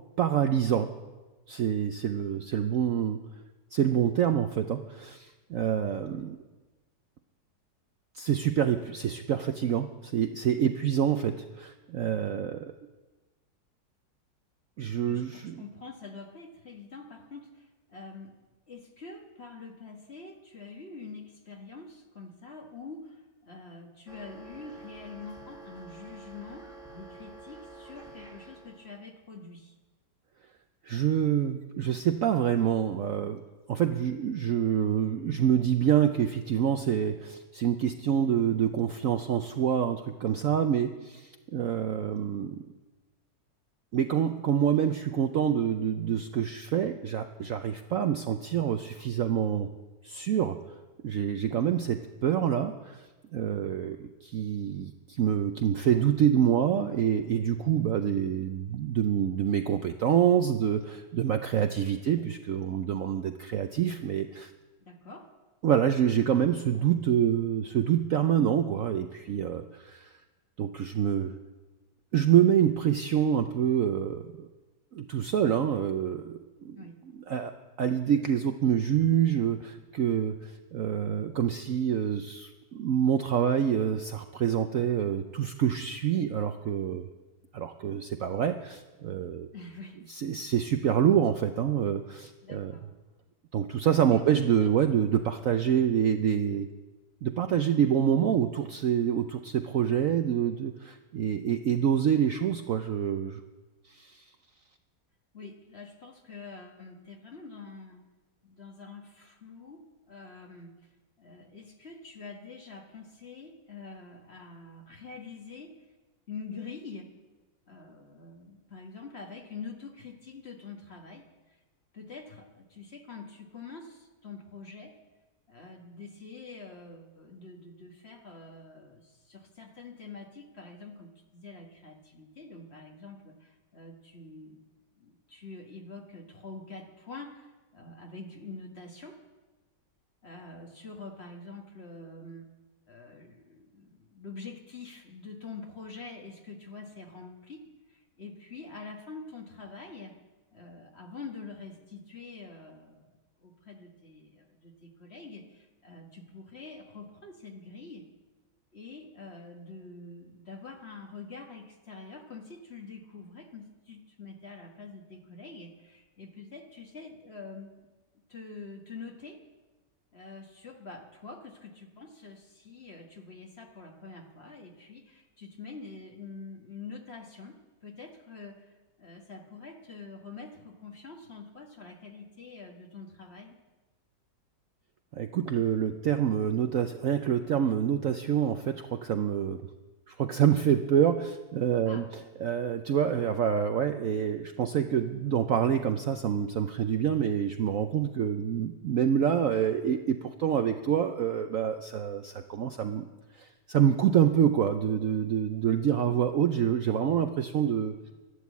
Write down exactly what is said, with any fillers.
Paralysant, c'est c'est le c'est le bon c'est le bon terme en fait, hein. Hem, c'est super épu c'est super fatigant, c'est c'est épuisant en fait. Heu, je Je je je comprends, ça doit pas être évident. Par contre, hem, est-ce que par le passé, tu as eu une expérience comme ça où, heu, tu as eu réellement un jugement, des critiques sur quelque chose que tu avais produit? Je je sais pas vraiment, heu, en fait, je je je me dis bien qu'effectivement c'est c'est une question de de confiance en soi, un truc comme ça, mais hem, mais quand quand moi-même je suis content de de de ce que je fais, j'a j'arrive pas à me sentir suffisamment sûr. J'ai j'ai quand même cette peur-là, heu, qui qui me qui me fait douter de moi et et du coup, bah, des de m de mes compétences, de de ma créativité puisqu'on me demande d'être créatif, mais D'accord. voilà, j'ai j'ai quand même ce doute, heu, ce doute permanent, quoi et puis, heu, donc je me je me mets une pression un peu, heu, tout seul, hein, heu, Oui. à à l'idée que les autres me jugent, heu, que, heu, comme si, heu, s mon travail, heu, ça représentait, heu, tout ce que je suis alors que alors que c'est pas vrai. Heu, Oui. c'est c'est super lourd en fait, hein, heu heu, D'accord. donc tout ça, ça Mais m'empêche de ouais, de de partager les les de partager des bons moments autour de ces autour de ces projets, de de et et et d'oser les choses quoi. Je je oui, là, je pense que, hem, tu es vraiment dans dans un flou. Hem, heu, est-ce que tu as déjà pensé, heu, à réaliser une grille, heu, par exemple avec une autocritique de ton travail? Peut-être, tu sais, quand tu commences ton projet, heu, d'essayer, heu, de de de faire, heu, sur certaines thématiques, par exemple, comme tu disais, la créativité. Donc, par exemple, heu, tu tu évoques trois ou quatre points, heu, avec une notation, heu, sur, heu, par exemple, hem, heu, l'objectif de ton projet. Est-ce que tu vois, c'est rempli? Et puis à la fin de ton travail, heu, avant de le restituer, heu, auprès de tes, heu, de tes collègues, heu, tu pourrais reprendre cette grille et heu, de d'avoir un regard extérieur comme si tu le découvrais, comme si tu te mettais à la place de tes collègues et peut-être, tu sais, hem, te te noter, heu, sur, bah, toi, que ce que tu penses, heu, si, heu, tu voyais ça pour la première fois et puis tu te mets une une une notation. Peut-être que, heu, ça pourrait te remettre confiance en toi sur la qualité, heu, de ton travail. Bah, écoute, le le terme, notat rien que le terme notation, en fait, je crois que ça me je crois que ça me fait peur. Hem, Ah! heu, tu vois? Heu, enfin, ouais et je pensais que d'en parler comme ça, ça me ça me ferait du bien, mais je me rends compte que m même là, heu et et pourtant avec toi, heu, bah, ça ça commence à me ça me coûte un peu, quoi, de de de de le dire à voix haute. J'ai j'ai vraiment l'impression de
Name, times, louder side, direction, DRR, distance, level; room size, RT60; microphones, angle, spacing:
voice 1, 0.2-0.9 1.5-3.2 3.7-6.4 8.1-12.7 14.8-15.6 30.8-33.4 33.7-42.6 43.9-49.7 50.0-50.6 51.0-53.1 53.3-54.9 55.2-64.5 65.6-70.1 70.6-71.3 72.1-74.5 74.9-76.9 77.3-77.5 77.8-87.1 87.5-89.5 90.1-92.7 93.5-96.7 97.2-103.4 103.9-104.2 185.1-189.6 190.1-203.1 203.4-208.1, right 9 dB, 65° right, 7 dB, 0.8 m, -26 dB
voice 2, 15.0-18.3 18.7-29.7 62.0-62.3 64.8-65.3 76.8-77.0 89.5-90.0 92.4-92.9 94.1-94.8 99.7-99.9 105.3-108.0 108.4-110.9 111.2-115.8 116.3-117.1 117.7-121.6 121.9-125.0 125.5-134.6 134.9-139.2 140.2-142.5 142.9-150.2 150.5-158.0 158.7-167.9 168.3-169.4 170.1-177.6 177.8-178.6 179.0-183.6 191.9-192.1, left 4 dB, 35° left, 3 dB, 1.6 m, -45 dB
sound 1, 24.1-29.1, right 2 dB, ahead, 1.5 m, -49 dB
12.5 x 11.5 x 8.3 m, 1.2 s
omnidirectional pair, 1.9 m